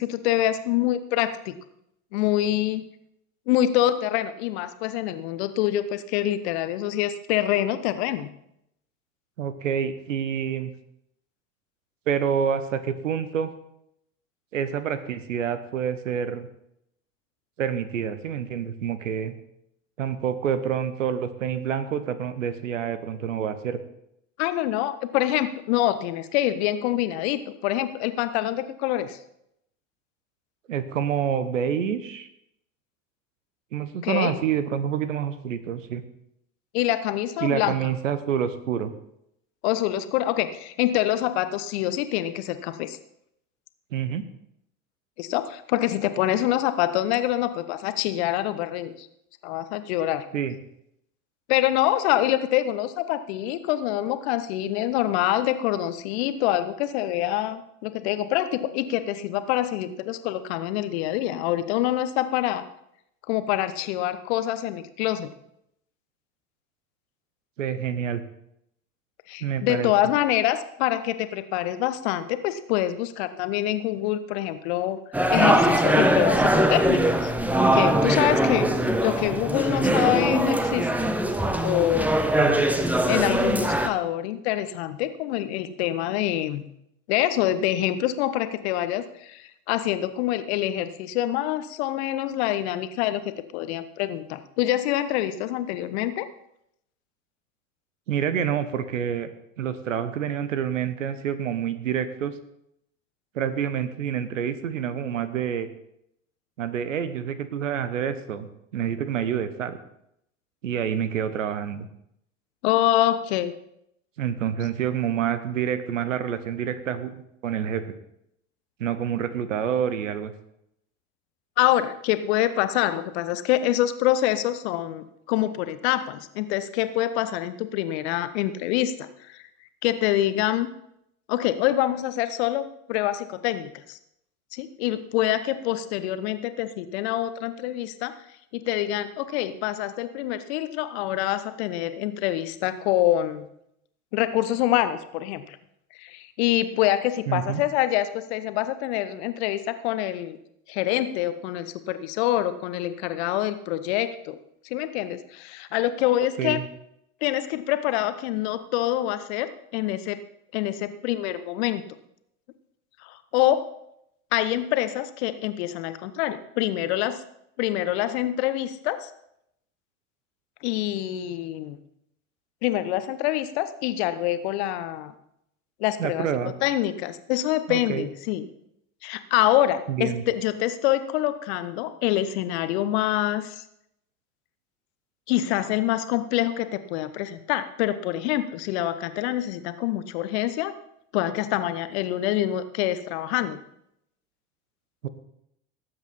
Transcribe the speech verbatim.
que tú te veas muy práctico, muy, muy todoterreno, y más pues en el mundo tuyo, pues que literario, eso sí es terreno, terreno. Ok, y pero ¿hasta qué punto esa practicidad puede ser permitida? ¿Sí me entiendes? Como que tampoco de pronto los tenis blancos, de eso ya de pronto no va, ¿cierto? Ay, no, no, por ejemplo, no, tienes que ir bien combinadito. Por ejemplo, ¿el pantalón de qué color es? Es como beige, como esos tonos Ok. así, de pronto un poquito más oscuritos, sí. ¿Y la camisa Y la blanca camisa azul oscuro. o azul oscura? Ok, entonces los zapatos sí o sí tienen que ser cafés. Ujú. ¿Listo? Porque si te pones unos zapatos negros, no, pues vas a chillar a los berridos. O sea, vas a llorar. Sí, Pero no, o sea, y lo que te digo, unos zapaticos, unos mocasines normal, de cordoncito, algo que se vea, lo que te digo, práctico y que te sirva para seguirte los colocando en el día a día. Ahorita uno no está para, como para archivar cosas en el closet. ve, genial, me De todas parece. maneras, para que te prepares bastante, pues puedes buscar también en Google, por ejemplo, ejercicios para responder, porque tú sabes que lo que Google no sabe no existe. O en algún buscador interesante como el, el tema de, de eso, de, de ejemplos como para que te vayas haciendo como el, el ejercicio de más o menos la dinámica de lo que te podrían preguntar. ¿Tú ya has ido a entrevistas anteriormente? Mira que no, porque los trabajos que he tenido anteriormente han sido como muy directos, prácticamente sin entrevistas, sino como más de, más de, hey, yo sé que tú sabes hacer esto, necesito que me ayudes, tal. Y ahí me quedo trabajando. Ok, Entonces han sido como más directo, más la relación directa ju- con el jefe, no como un reclutador y algo así. ahora, ¿qué puede pasar? Lo que pasa es que esos procesos son como por etapas. Entonces, ¿qué puede pasar en tu primera entrevista? Que te digan, ok, hoy vamos a hacer solo pruebas psicotécnicas, ¿sí? Y pueda que posteriormente te citen a otra entrevista y te digan, ok, pasaste el primer filtro, ahora vas a tener entrevista con recursos humanos, por ejemplo. Y pueda que si pasas Ujú. esa, ya después te dicen, vas a tener entrevista con el gerente o con el supervisor o con el encargado del proyecto. ¿Sí me entiendes? A lo que voy es que Sí, tienes que ir preparado a que no todo va a ser en ese, en ese primer momento. O hay empresas que empiezan al contrario. Primero las, primero las entrevistas y primero las entrevistas y ya luego la, las la pruebas prueba, psicotécnicas. Eso ok, depende, sí. Ahora, este, bien. yo te estoy colocando el escenario más, quizás el más complejo que te pueda presentar. Pero, por ejemplo, si la vacante la necesitan con mucha urgencia, pueda que hasta mañana, el lunes mismo quedes trabajando.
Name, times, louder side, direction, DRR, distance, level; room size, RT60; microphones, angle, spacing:
voice 1, 0.0-1.6 2.1-2.8 3.5-8.3 24.4-29.2 34.0-34.4 36.7-37.7 39.6-43.0 45.2-49.1 49.4-50.3 51.5-62.7 63.3-65.3 69.3-75.0 75.3-77.3 77.7-78.7 79.0-81.1 81.6-82.1 83.1-86.6 87.1-93.2 93.5-96.3 112.6-113.5 121.6-129.4 129.8-130.7 131.3-134.0 134.5-138.1 138.5-143.5 144.1-145.6 146.0-150.4 150.7-154.4 154.6-156.6 157.2-160.2 160.5-161.8 163.0-163.6 164.3-167.2 167.6-169.1 170.6-171.8 172.6-175.1 175.8-176.3 176.6-178.5 179.0-183.6 185.3-190.7 191.1-193.6, left 13 dB, 55° left, 12 dB, 1.0 m, -25 dB
voice 2, 9.4-10.7 12.1-13.5 14.5-16.5 17.6-19.3 20.0-23.8 30.7-32.3 33.7-36.0 37.4-38.9 43.9-44.2 50.3-50.6 67.6-68.2 69.4-69.9 82.4-82.6 98.1-99.3 99.6-102.3 103.3-105.7 106.6-109.8 110.6-111.9 114.2-117.9 118.8-120.3 147.3-147.6 156.4-156.6 176.0-176.5 177.7-178.1 179.9-180.2 195.0-195.1, right 8 dB, 70° right, 12 dB, 1.2 m, -27 dB
sound 1, 75.1-83.9, right 1 dB, 5° right, 0.9 m, -22 dB
18.0 x 7.9 x 4.3 m, 0.76 s
figure-of-eight pair, 75°, 39 cm